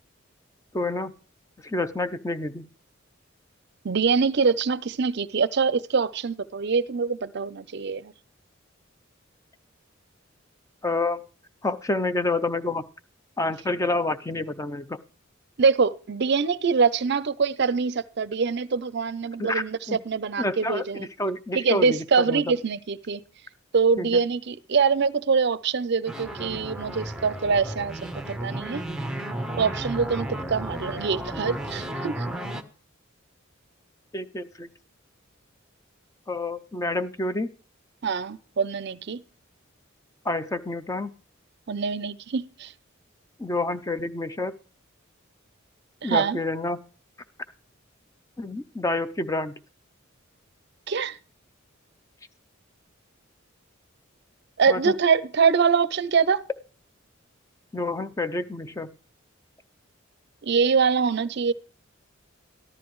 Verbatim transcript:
तो है ना, इसकी रचना किसने की थी? डीएनए की रचना किसने की थी? अच्छा, इसके ऑप्शन बताओ, ये तो मेरे को पता होना चाहिए यार। ऑप्शन में कैसे बता मेरे को? आंसर के अलावा बाकी नहीं पता मेरे को। देखो, डीएनए की रचना तो कोई कर नहीं सकता, डीएनए तो भगवान ने मतलब अंदर से अपने बना के अच्छा, भेजा है। डिस्कवरी ठीक है, डिस्कवरी डिस्कवरी डिस्कवरी मतलब। किसने की थी? तो ठीक है। डीएनए की, यार मेरे को थोड़े ऑप्शंस दे दो क्योंकि मुझे इसका मतलब ऐसे आंसर तो पता नहीं है। तो ऑप्शन दो तो मैं तुक्का मार लूंगी एक बार। एक एक मिनट। मैडम क्यूरी, हाँ, उन्होंने नहीं की। आइजैक न्यूटन, उनने भी नहीं की। जोहान फ्रेडरिक मिशर, या हाँ। फिर है ना डायोड ब्रांड। क्या? अ, जो मतलब थर्ड थर्ड वाला ऑप्शन क्या था? Johann Friedrich Miescher. यही वाला होना चाहिए।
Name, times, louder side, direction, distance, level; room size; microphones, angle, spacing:
voice 1, 0.7-1.1 1.6-2.7 10.8-11.2 11.6-12.9 13.4-15.0 19.4-20.0 20.4-20.8 21.2-22.5 24.0-24.2 34.1-34.7 36.3-37.5 40.3-41.1 43.4-44.6 46.0-46.8 48.4-49.5 54.7-54.9 57.7-58.9, left 2 dB, 15° left, 0.5 m, -28 dB
voice 2, 3.8-8.1 15.6-21.1 21.5-23.2 23.7-28.0 28.3-28.8 29.6-32.3 38.0-39.2 41.7-42.7 46.0-46.4 50.9-51.2 54.6-56.4 60.4-61.5, right 5 dB, 55° right, 0.5 m, -24 dB
sound 1, 26.1-32.6, right 1 dB, 5° right, 0.9 m, -33 dB
14.0 x 12.5 x 3.1 m
head